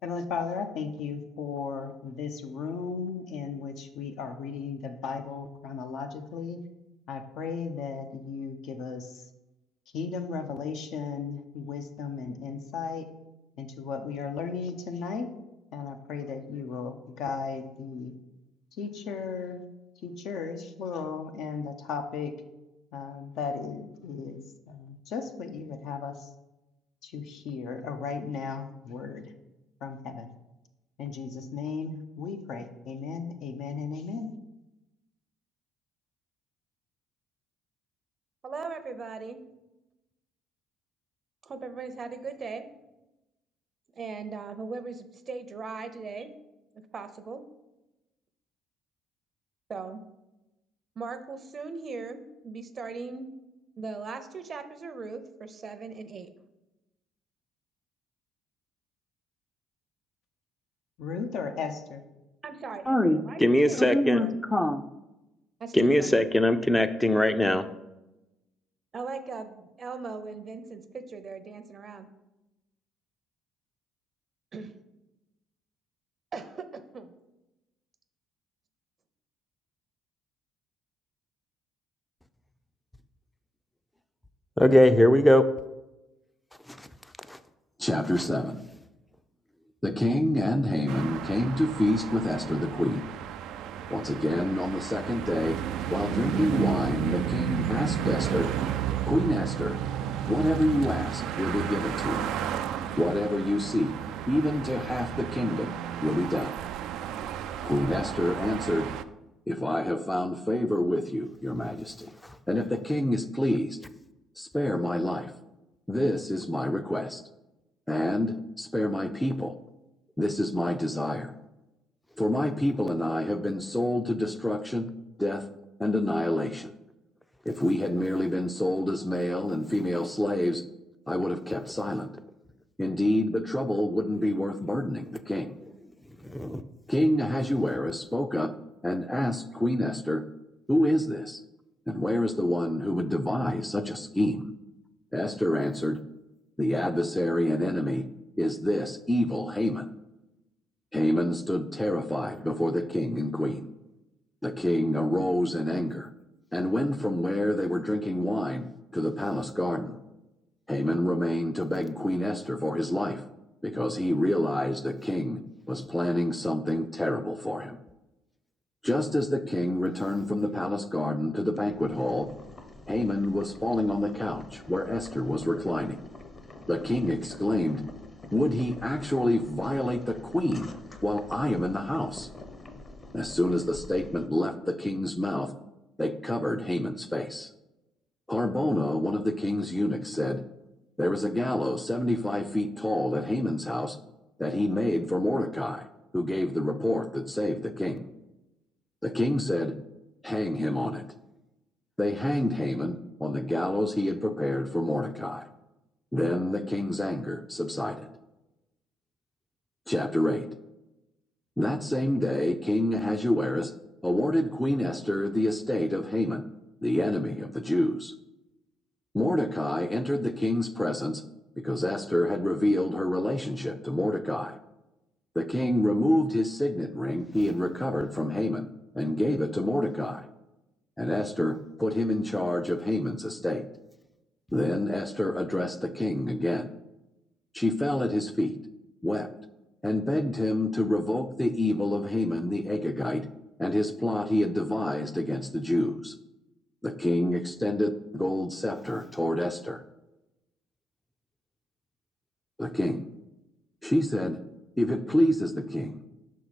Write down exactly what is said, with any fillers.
Heavenly Father, I thank you for this room in which we are reading the Bible chronologically. I pray that you give us kingdom revelation, wisdom, and insight into what we are learning tonight. And I pray that you will guide the teacher, teachers, plural, and the topic uh, that it is uh, just what you would have us to hear, a right now word from heaven. In Jesus' name we pray. Amen, amen, and amen. Hello, everybody. Hope everybody's had a good day. And uh, hope everybody's stay dry today, if possible. So, Mark will soon here be starting the last two chapters of Ruth for seven and eight. Ruth or Esther? I'm sorry. Sorry. Give me a second. Give me a second. I'm connecting right now. I like uh, Elmo and Vincent's picture there dancing around. Okay, here we go. Chapter seven. The king and Haman came to feast with Esther the queen. Once again, on the second day, while drinking wine, the king asked Esther, "Queen Esther, whatever you ask will be given to you. Whatever you seek, even to half the kingdom, will be done." Queen Esther answered, "If I have found favor with you, your majesty, and if the king is pleased, spare my life. This is my request. And spare my people. This is my desire. For my people and I have been sold to destruction, death, and annihilation. If we had merely been sold as male and female slaves, I would have kept silent. Indeed, the trouble wouldn't be worth burdening the king." King Ahasuerus spoke up and asked Queen Esther, "Who is this? And where is the one who would devise such a scheme?" Esther answered, "The adversary and enemy is this evil Haman." Haman stood terrified before the king and queen. The king arose in anger and went from where they were drinking wine to the palace garden. Haman remained to beg Queen Esther for his life because he realized the king was planning something terrible for him. Just as the king returned from the palace garden to the banquet hall, Haman was falling on the couch where Esther was reclining. The king exclaimed, "Would he actually violate the queen while I am in the house?" As soon as the statement left the king's mouth, they covered Haman's face. Harbona, one of the king's eunuchs, said, "There is a gallows seventy-five feet tall at Haman's house that he made for Mordecai, who gave the report that saved the king." The king said, "Hang him on it." They hanged Haman on the gallows he had prepared for Mordecai. Then the king's anger subsided. Chapter eight. That same day, King Ahasuerus awarded Queen Esther the estate of Haman, the enemy of the Jews. Mordecai entered the king's presence because Esther had revealed her relationship to Mordecai. The king removed his signet ring he had recovered from Haman and gave it to Mordecai, and Esther put him in charge of Haman's estate. Then Esther addressed the king again. She fell at his feet, wept, and begged him to revoke the evil of Haman the Agagite and his plot he had devised against the Jews. The king extended the gold scepter toward Esther. The king. She said, "If it pleases the king,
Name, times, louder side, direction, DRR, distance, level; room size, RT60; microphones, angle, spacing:
voice 1, 0.0-6.6 7.1-9.2 9.9-13.1 13.6-15.3 15.7-18.1 18.8-19.6 20.0-22.4 22.9-26.3 27.0-29.2 29.8-30.3 31.0-34.3 61.0-62.0, left 5 dB, 70° left, 6 dB, 0.6 m, -35 dB
voice 2, 38.4-39.4 41.4-42.6 43.9-46.3 46.9-47.4 49.7-50.0 51.0-53.3 53.8-56.3 62.4-64.3 65.6-66.2 68.9-72.1 74.5-74.8 76.3-77.1, right 4 dB, 40° right, 10 dB, 0.6 m, -39 dB
voice 3, 62.9-64.8 65.7-67.7 84.6-85.5 86.7-86.9 87.3-87.4 87.8-88.6 89.8-93.1 93.9-95.6 95.9-98.5 99.1-99.8 100.3-102.3 103.0-103.9 104.3-105.7 106.0-106.5 107.6-108.9 109.5-113.8 114.4-115.3 115.9-117.2 117.9-119.5 120.2-121.3 122.2-124.9 125.2-125.5 125.8-126.7 127.5-130.6 131.1-132.1 132.8-135.7 136.2-136.6 136.9-138.5 138.8-140.2 140.7-141.4 141.9-144.5 145.1-146.0 146.6-148.1 148.4-149.9 150.9-153.7 154.4-156.1 156.5-158.7 158.9-160.0 160.7-163.2 163.6-165.4 165.7-167.8 168.8-172.3 172.9-176.0 176.7-177.8 178.3-180.8 181.0-182.3 183.1-185.5 186.0-187.5 188.3-190.4 191.0-194.0 194.4-195.9 196.1-198.0 199.0-199.8 200.2-201.0 202.0-205.5 206.1-208.1 209.9-210.5 211.6-213.7 214.0-216.4 216.8-218.1 219.1-221.2 221.6-224.6 225.4-230.2 231.0-233.6 234.5-236.7 237.5-238.6 239.0-239.3 239.8-243.3 243.6-246.1 246.8-249.8 252.6-253.1 253.8-254.4 254.8-256.0, left 1 dB, 10° left, 10 dB, 0.4 m, -27 dB
sound 1, 90.9-109.0, right 9 dB, 75° right, 0.3 m, -32 dB
Boiling, 171.5-184.3, left 2 dB, 30° left, 0.8 m, -46 dB
6.0 x 4.6 x 4.1 m, 0.97 s
supercardioid pair, 85°, 0 cm